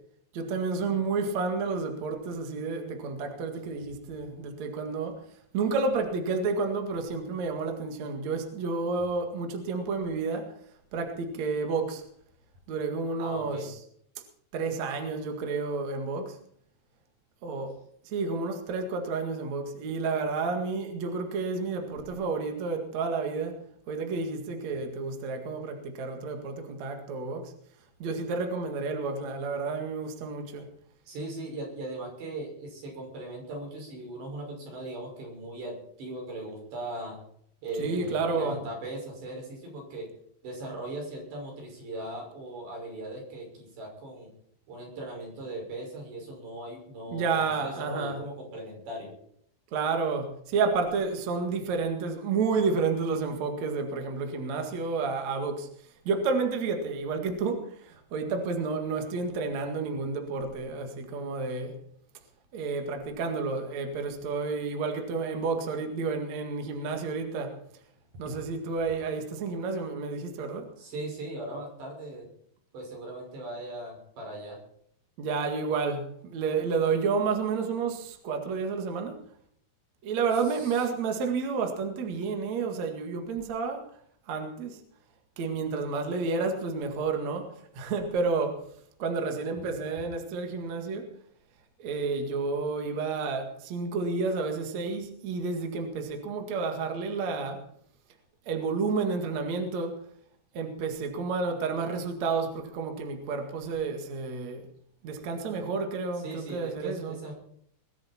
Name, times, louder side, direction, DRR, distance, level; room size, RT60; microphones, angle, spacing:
voice 1, 0.3-5.2 5.5-10.5 10.9-12.0 12.7-13.7 14.5-16.4 17.4-17.8 18.1-23.6 23.9-27.5 28.0-30.7 37.8-38.6 47.1-48.2 49.7-55.7 56.1-61.8 62.5-67.5 68.2-70.7 75.2-79.2 80.0-83.8 84.3-84.8 85.4-88.6 89.0-91.1 91.8-97.6 98.5-100.0 100.5-104.7 105.0-107.2, right 4 dB, 50° right, 4 dB, 2.8 m, -30 dB
voice 2, 13.2-13.7 31.1-37.2 37.6-40.1 40.4-44.3 44.7-49.1 70.8-72.3 72.7-74.6 80.4-80.9 106.1-107.3, right 2 dB, 80° right, 0 dB, 8.3 m, -39 dB
21.5 x 12.5 x 4.4 m, 0.65 s
omnidirectional pair, 4.9 m